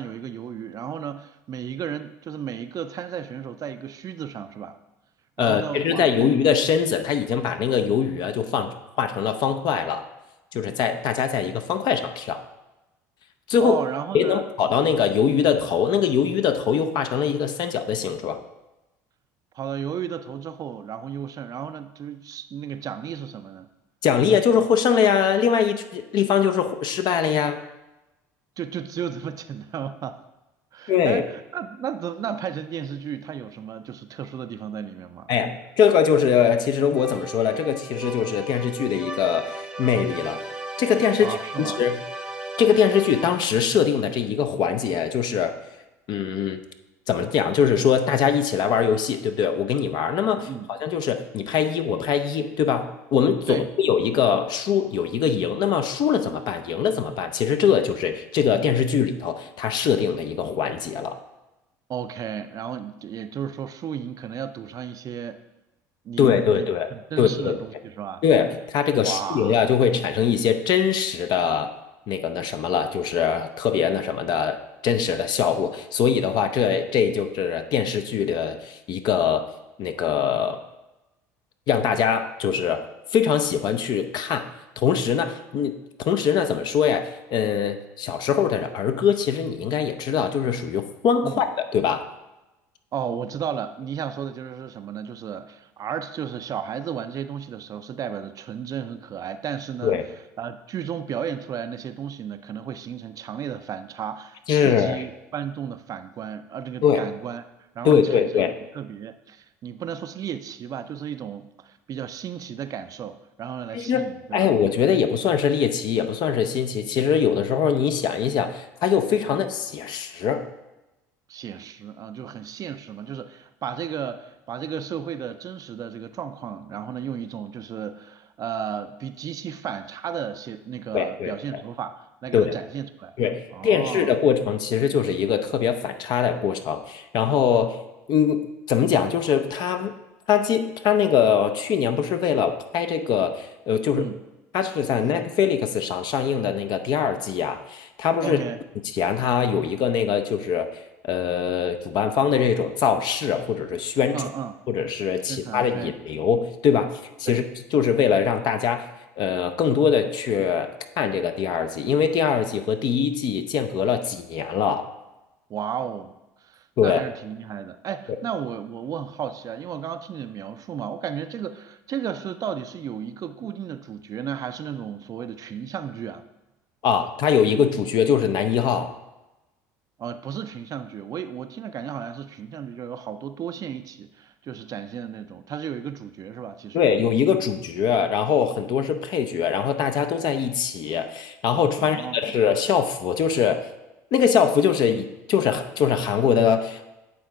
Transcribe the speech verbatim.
有一个鱿鱼，然后呢，每一个人就是每一个参赛选手在一个须子上是吧？呃，其实，在鱿鱼的身子，他已经把那个鱿鱼啊就放画成了方块了，就是在大家在一个方块上跳，最后谁能跑到那个鱿鱼的头，那个鱿鱼的头又画成了一个三角的形状。跑到鱿鱼的头之后，然后优胜，然后呢，就是那个奖励是什么呢？奖励啊，就是获胜了呀，另外一一方就是失败了呀。就就只有这么简单吗？对，那那怎那拍成电视剧，它有什么就是特殊的地方在里面吗？哎呀，这个就是其实我怎么说呢？这个其实就是电视剧的一个魅力了。这个电视剧其实，啊、这个电视剧当时设定的这一个环节就是，嗯，怎么讲？就是说大家一起来玩游戏，对不对？我跟你玩，那么好像就是你拍一，我拍一，对吧？我们总会有一个输，有一个赢。那么输了怎么办？赢了怎么办？其实这就是这个电视剧里头它设定的一个环节了。OK， 然后也就是说输赢可能要赌上一些对对对真实的东西是吧？对，它这个输赢呀就会产生一些真实的那个那什么了，就是特别那什么的。真实的效果，所以的话，这这就是电视剧的一个那个，让大家就是非常喜欢去看。同时呢，你同时呢，怎么说呀？嗯，小时候的儿歌，其实你应该也知道，就是属于欢快的，对吧？哦，我知道了，你想说的就是什么呢？就是儿，就是小孩子玩这些东西的时候，是代表着纯真和可爱，但是呢，呃，剧中表演出来那些东西呢，可能会形成强烈的反差，刺激观众的反观，呃，这个感官，然后产生特别，你不能说是猎奇吧，就是一种比较新奇的感受，然后来吸引。哎，我觉得也不算是猎奇，也不算是新奇，其实有的时候你想一想，它又非常的写实。写实啊，就很现实嘛，就是把这个把这个社会的真实的这个状况，然后呢，用一种就是呃比极其反差的写那个表现手法来给它展现出来。对，哦、电视的过程其实就是一个特别反差的过程。然后，嗯，怎么讲？就是他他今他那个去年不是为了拍这个呃，就是他是在 Netflix 上上映的那个第二季啊，他不是以前他有一个那个就是。呃，主办方的这种造势，或者是宣传，嗯嗯、或者是其他的引流，嗯、对吧？其实就是为了让大家呃更多的去看这个第二季，因为第二季和第一季间隔了几年了。哇哦，对，还是挺厉害的。哎，那我我我很好奇啊，因为我刚刚听你的描述嘛，我感觉这个这个是到底是有一个固定的主角呢，还是那种所谓的群像剧啊？啊，它有一个主角就是男一号。呃，不是群像剧，我我听的感觉好像是群像剧，就有好多多线一起就是展现的那种，它是有一个主角是吧？其实对，有一个主角，然后很多是配角，然后大家都在一起，然后穿上的是校服，就是那个校服就是就是就是韩国的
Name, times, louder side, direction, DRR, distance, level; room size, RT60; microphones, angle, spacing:
voice 1, 0.0-4.8 5.4-6.3 13.6-14.5 19.5-23.7 28.6-30.2 30.7-35.3 41.2-41.9 50.3-50.7 53.5-53.7 61.9-65.4 66.0-68.2 69.0-69.6 91.2-91.4 92.9-100.0 100.4-107.4 107.7-108.5 108.7-114.5 119.2-119.4 121.3-133.1 133.5-134.2 143.9-144.2 148.2-148.6 154.1-154.5 155.3-155.9 157.3-157.4 165.5-166.1 166.4-176.2 180.0-186.9 191.8-192.4, right 8 dB, 40° right, 11 dB, 0.4 m, -33 dB
voice 2, 5.4-10.1 10.5-12.4 13.5-13.8 14.1-18.4 24.0-27.6 30.9-31.2 35.3-40.4 40.8-42.0 42.6-45.6 46.1-46.6 47.1-61.2 66.2-66.9 67.2-67.6 68.2-71.7 72.1-74.6 74.8-79.5 79.8-80.6 81.7-82.9 83.1-84.5 84.8-85.7 86.0-92.1 99.8-100.0 104.5-105.0 106.8-107.0 107.8-108.5 113.7-120.5 130.9-131.6 132.3-132.5 133.2-137.8 138.1-139.9 140.3-144.1 144.5-148.4 148.9-150.7 151.0-154.3 154.7-157.4 157.7-158.9 159.2-164.9 166.8-167.0 176.8-178.9 186.7-193.7 194.1-196.9, left 8 dB, 55° left, 9 dB, 0.6 m, -22 dB
sound 1, 36.9-43.8, right 1 dB, 5° right, 0.8 m, -36 dB
8.4 x 3.7 x 4.5 m, 1.0 s
hypercardioid pair, 70°, 9 cm